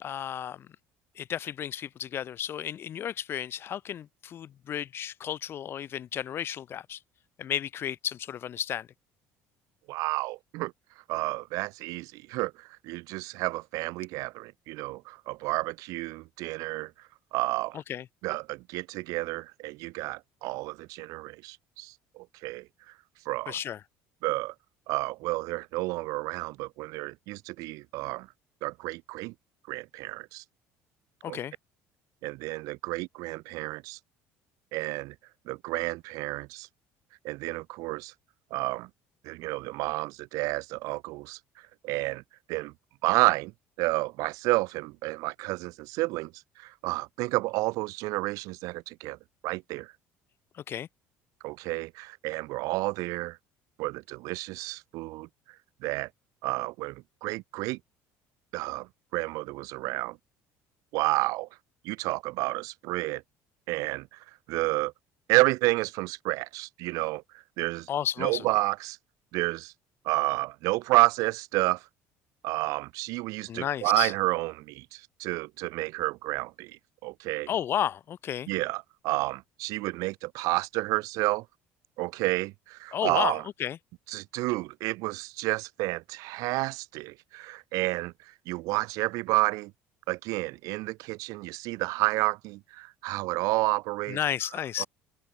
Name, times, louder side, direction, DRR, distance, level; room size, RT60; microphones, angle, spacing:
voice 1, 0.0-0.7 1.2-7.0 7.4-8.9 17.7-18.0 23.5-23.8 31.2-31.5 50.7-50.9 67.9-68.5 73.5-74.1 77.5-78.5 82.9-83.8 94.1-94.9, left 10 dB, 40° left, 0.5 m, -32 dB
voice 2, 9.9-10.7 11.1-16.9 17.3-17.8 18.2-22.6 23.3-23.6 24.2-24.5 24.9-28.3 28.6-29.3 29.7-30.4 31.3-31.4 32.2-34.0 34.7-35.1 35.5-36.7 37.2-38.1 38.5-38.9 39.2-41.4 41.8-42.2 42.5-42.7 43.0-43.5 43.8-46.3 46.6-49.2 49.4-49.9 51.4-53.4 53.8-55.3 55.8-56.1 56.4-57.8 58.5-60.2 60.9-61.5 61.8-63.2 63.7-64.9 65.3-67.9 68.2-69.0 69.3-69.7 70.0-71.9 72.4-77.5 78.5-81.4 82.0-83.4 84.1-89.7 90.1-94.2 94.8-94.9, right 22 dB, 75° right, 0.6 m, -30 dB
open air
cardioid pair, 120°, 6 cm